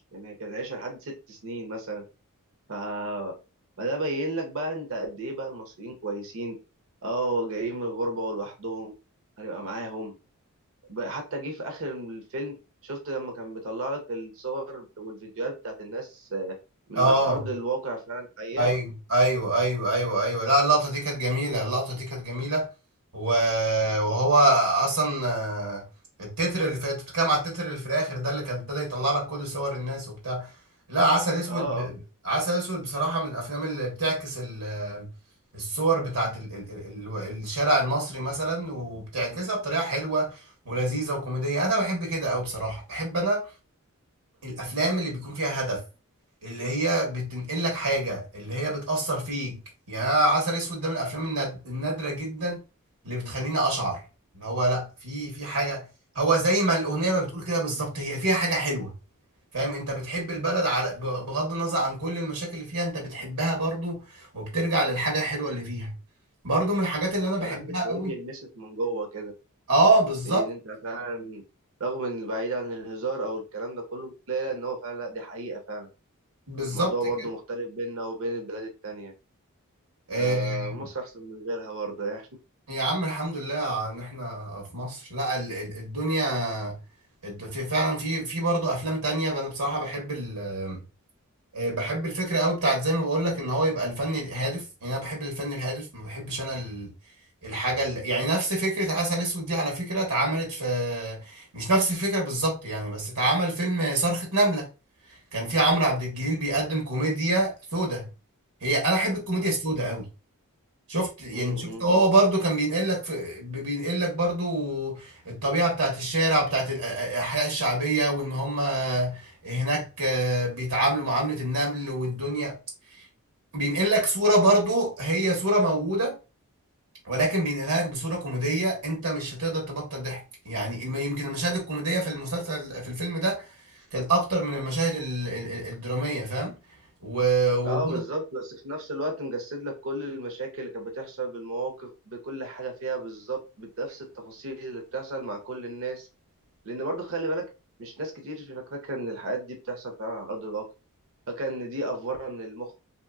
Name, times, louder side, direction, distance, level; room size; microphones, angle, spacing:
voice 1, 0.1-2.0 2.7-3.3 3.8-6.5 7.0-8.9 9.4-10.2 10.9-12.5 12.8-16.5 16.9-18.7 31.5-32.0 67.4-69.3 70.2-71.4 71.8-75.9 76.7-79.1 80.2-82.3 109.4-109.5 111.3-111.9 137.6-146.1 146.6-147.5 147.8-150.6 151.3-152.7, right 2 dB, 65° right, 0.7 m, -33 dB
voice 2, 16.9-17.4 18.6-22.7 23.1-25.8 26.2-30.5 30.9-31.9 32.2-35.1 35.5-40.4 40.6-43.4 44.4-45.8 46.4-49.6 49.9-52.6 53.0-54.0 54.3-55.8 56.1-58.9 59.5-65.9 66.4-68.1 69.7-70.4 76.5-76.9 80.1-80.9 82.7-86.7 87.2-90.8 91.5-96.9 97.4-104.7 105.3-108.1 108.6-110.0 110.9-122.5 123.5-126.1 127.0-130.2 130.4-133.4 133.9-136.5 137.0-138.0, right 1 dB, 90° right, 1.3 m, -26 dB
3.0 x 2.9 x 2.3 m
head